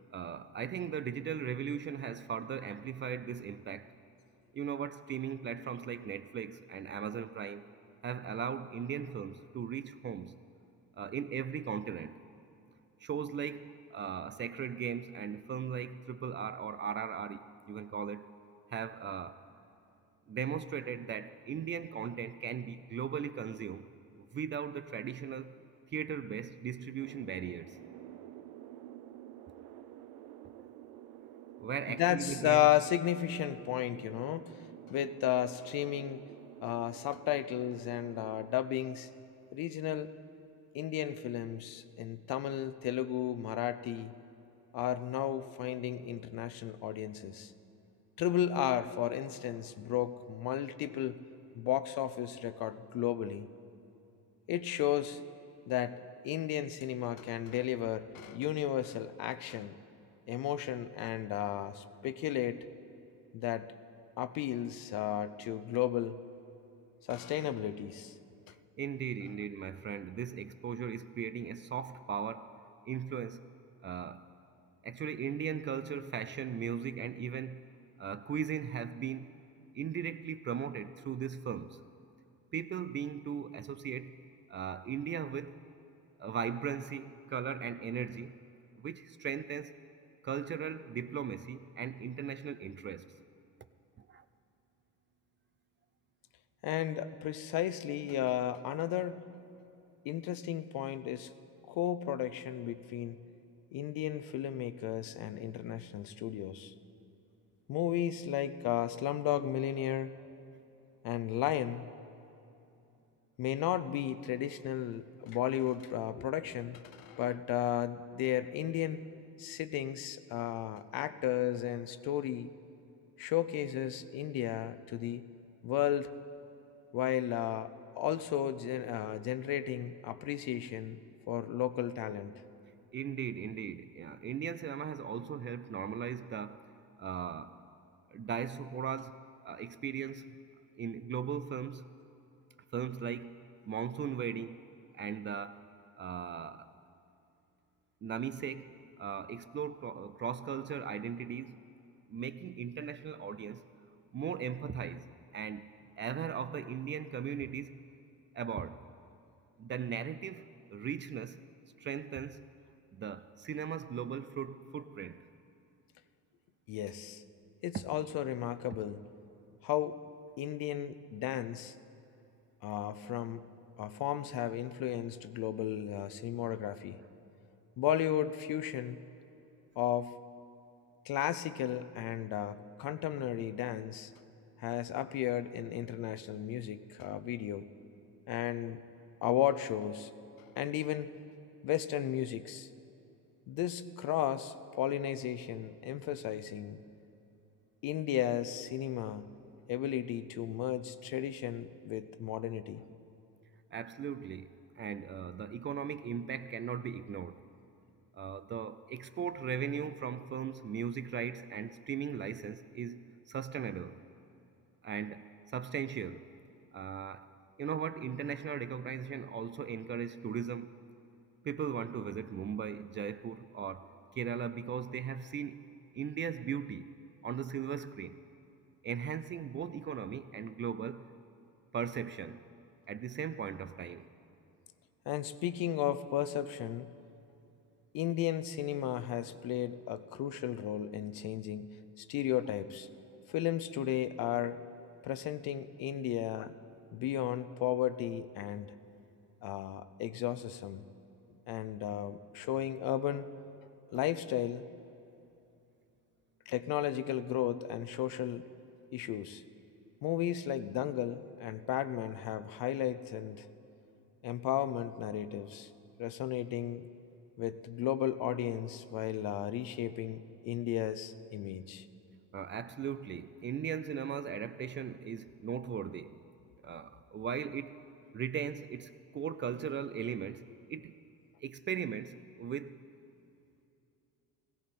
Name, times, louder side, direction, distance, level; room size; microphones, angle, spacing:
voice 1, 0.1-3.9 4.5-7.7 8.0-10.4 11.0-12.2 13.0-18.3 18.7-19.4 20.3-23.9 24.3-25.5 25.9-27.8 31.6-32.7 68.8-72.5 72.9-73.4 73.8-74.2 74.8-77.6 78.0-79.3 79.7-81.8 82.5-84.1 84.5-85.6 86.2-88.3 88.8-89.8 90.2-93.1 94.0-94.2 132.9-136.6 137.0-137.6 138.1-139.2 139.4-140.3 140.8-141.9 142.7-143.4 143.7-144.6 144.9-145.6 146.0-146.7 148.0-148.7 149.0-151.6 152.1-153.6 154.1-155.1 155.3-155.7 156.0-157.8 158.3-158.8 159.6-161.4 161.8-162.4 162.9-165.3 203.7-207.4 208.1-213.0 213.3-214.0 214.8-216.3 216.7-217.3 217.6-220.7 221.4-223.9 224.2-225.6 225.9-226.9 227.2-228.2 228.8-231.1 231.7-232.4 232.9-234.1 272.3-276.2 276.6-277.8 278.1-280.9 281.4-282.8, right 8 dB, 30° right, 0.4 m, -38 dB
sound 1, 27.0-38.5, right 12 dB, 85° right, 0.7 m, -51 dB
voice 2, 31.9-34.5 34.9-36.2 36.6-39.1 39.5-40.1 40.7-44.1 44.7-47.5 48.2-51.2 51.5-53.5 54.5-55.2 55.7-59.7 60.3-62.6 63.3-63.7 64.2-66.2 67.0-68.1 68.5-68.6 96.6-99.2 100.0-101.3 101.7-103.2 103.7-106.7 107.7-110.1 111.0-111.8 113.4-119.0 119.4-122.5 123.2-125.2 125.6-126.1 126.9-131.0 131.3-132.3 166.7-167.2 167.6-169.0 169.6-170.0 170.4-171.7 172.6-173.4 173.8-177.0 177.8-179.0 179.8-180.1 181.1-184.1 184.6-187.6 188.3-188.8 189.2-190.1 190.6-191.1 191.6-192.7 193.5-196.8 197.8-199.3 199.7-202.8 235.1-236.9 237.9-242.9 243.3-244.6 245.0-246.5 246.9-248.7 249.4-250.8 251.3-253.3 253.9-254.6 256.5-258.4 258.9-259.4 260.0-263.5 264.2-265.7 266.0-266.9 267.4-271.9, left 12 dB, 65° left, 0.7 m, -34 dB
17.0 x 16.5 x 4.3 m
cardioid pair, 110°, 38 cm